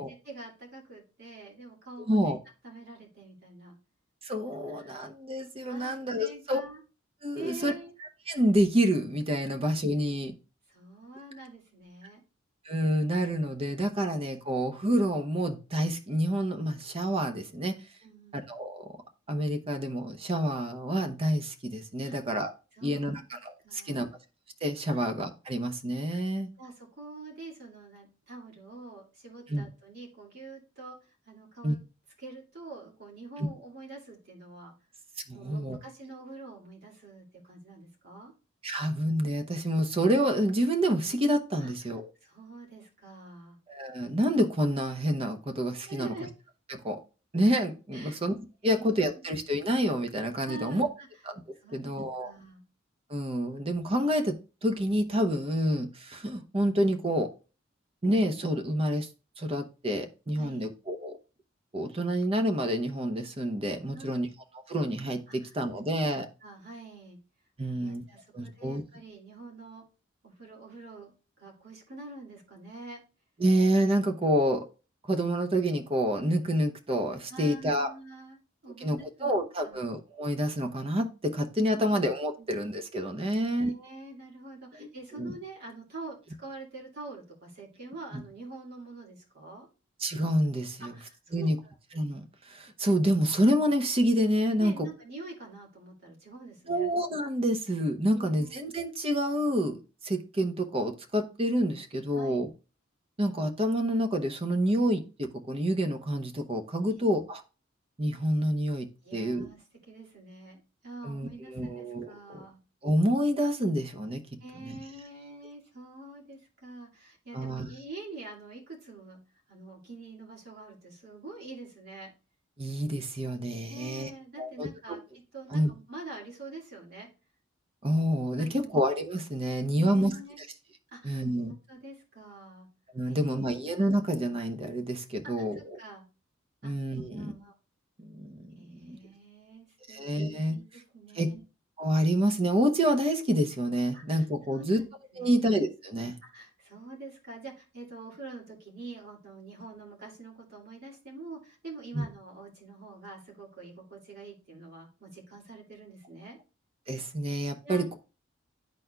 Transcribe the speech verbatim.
で、手があったかくって、でも顔もね、もう。あっためられてみたいな。そうなんですよ。あ、なんだろう、それがそういう、それええ。再現できるみたいな場所にそうなんですね。うん、なるので、だからね、こう、お風呂も大好き。日本の、ま、シャワーですね。あうん。の、アメリカでもシャワーは大好きですね。だから、家の中の好そうですきな場か。所としてシャワーがありますね。じゃあ、そこで、その、なタオルを絞ったうん。後に、こう、ぎゅっと、あの、顔うん。つけると、こう、日うん。本を思い出すっていうのは、その、むう。昔のお風呂を思い出すっていう感じなんですか？多分ね、私もそれは、うん、自分でも不思議だったんあ、ですよ。そうですか。うん、なんでこんな変なことが好きなのかしらってこう、ね、うん、ま、そんやことやってる人いないよみたいな感じで思ああ、あ、ってたんですけそうですど、か。うん、でも考えた時に多分、ほんとにこう、ね、そう生まれ育って日はい。本でこう、こう、大人になるまで日本で住んで、もちろん日本のお風呂に入ってきたのそうですでか、はい。あ、うん、じゃあ、そこでやっぱり日本のお風呂お風呂が恋しくなるんですかね？ね、なんかこう、子供の時にこう、ぬくぬくとしあていたあ、時のこ思い出すんとを多分か。思い出すのかなって勝手に頭で思ってるんですけどね。へえ、なるほど。え、そうん。のね、あの、タオ使われてるタオルとか石鹸は、うん。あの、日本のものですか？違うんですあ、よ。普通にこそうなんちらのそう、でもそれもね、不思議でね、なんね、かなんか匂いかなと思ったら違うんですね。そうなんです。なんかね、全然違う石鹸とかを使っているんですけはい。ど、なんか頭の中でその匂いっていうか、この湯気の感じとかを嗅ぐと、あ、日本の匂いっいや、ていう素敵ですね。ああ、うん、思い出すんですか。思い出すんでしょうね、きっとね。へえ、そうですか。いや、でも、いはい。家に、あの、いくつも、あの、お気に入りの場所があるってすごいいいですね。いいですよね。ね、だってなんか、きっとなんか、うん。まだありそうですよね。おお、で、他にも。結構ありますね。庭も好きね、だし。あ、うん。ほんとですか。うん、へでも、ま、家のえ。中じゃないんであれですけあ、ど、そっか。うあ、まあん。まあ。うーん。でへえ、素すね。敵です結ね。構ありますね。お家は大好きですよあ、ね。なんかこう、そうなんずっとですね。家にいたいですよね。あ、そうですか。じゃ、えっと、お風呂の時に、あの、日本の昔のことを思い出しても、でもうん。今のお家の方がすごく居心地がいいっていうのは、もう実感されてるんですね。ですね、やっいやぱりこ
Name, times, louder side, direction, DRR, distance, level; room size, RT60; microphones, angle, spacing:
voice 1, 0.0-2.3 2.6-3.8 4.7-5.1 5.7-6.8 7.3-7.9 10.7-12.2 18.0-18.4 22.0-22.2 22.7-23.2 23.6-24.1 24.9-25.0 26.1-26.2 26.6-31.8 32.2-34.7 35.3-38.3 41.6-41.9 42.2-43.6 45.8-46.3 47.9-48.2 48.6-49.0 50.4-51.1 51.6-51.9 52.2-52.6 60.4-60.7 63.9-64.3 65.3-65.5 65.9-67.2 67.6-69.8 70.2-71.1 71.4-73.0 77.3-79.9 81.7-82.0 82.4-82.5 83.3-89.7 90.8-91.7 94.6-96.9 98.1-98.6 102.1-102.4 106.9-107.0 109.0-112.6 114.4-119.2 119.5-122.1 123.7-125.0 125.3-127.1 128.4-128.8 129.7-130.4 130.9-131.2 131.7-132.7 133.1-133.5 135.4-136.0 136.6-137.5 138.6-141.4 143.9-145.5 146.2-156.4 157.6-157.9, right 3 dB, 55° right, -2 dB, 2.5 m, -46 dB
voice 2, 2.1-2.4 4.2-6.6 7.2-7.7 8.0-10.4 12.6-17.8 18.3-18.9 19.3-22.5 22.8-24.1 24.6-26.5 29.5-29.6 31.6-31.7 35.3-35.8 38.6-42.1 43.7-46.1 46.7-47.0 47.3-48.3 48.6-50.9 51.3-51.4 51.7-52.3 53.1-57.3 58.0-59.1 59.4-61.2 61.7-64.3 64.7-66.3 67.6-68.0 68.3-68.8 73.4-74.7 75.1-77.9 78.8-83.7 84.8-84.9 85.2-85.3 88.1-88.2 90.0-90.9 91.3-91.6 91.9-94.7 96.7-102.5 103.2-107.4 108.0-109.5 111.0-112.4 112.8-114.8 117.3-117.7 122.6-124.1 124.4-125.0 125.5-125.7 127.8-130.5 131.0-131.5 132.9-135.6 136.6-137.3 138.0-139.0 139.9-140.6 141.2-141.3 141.8-144.8 145.2-146.2 151.9-152.0 156.9-158.0, equal, 30° right, 7 dB, 0.8 m, -28 dB
12.0 x 4.2 x 2.2 m, 0.33 s
head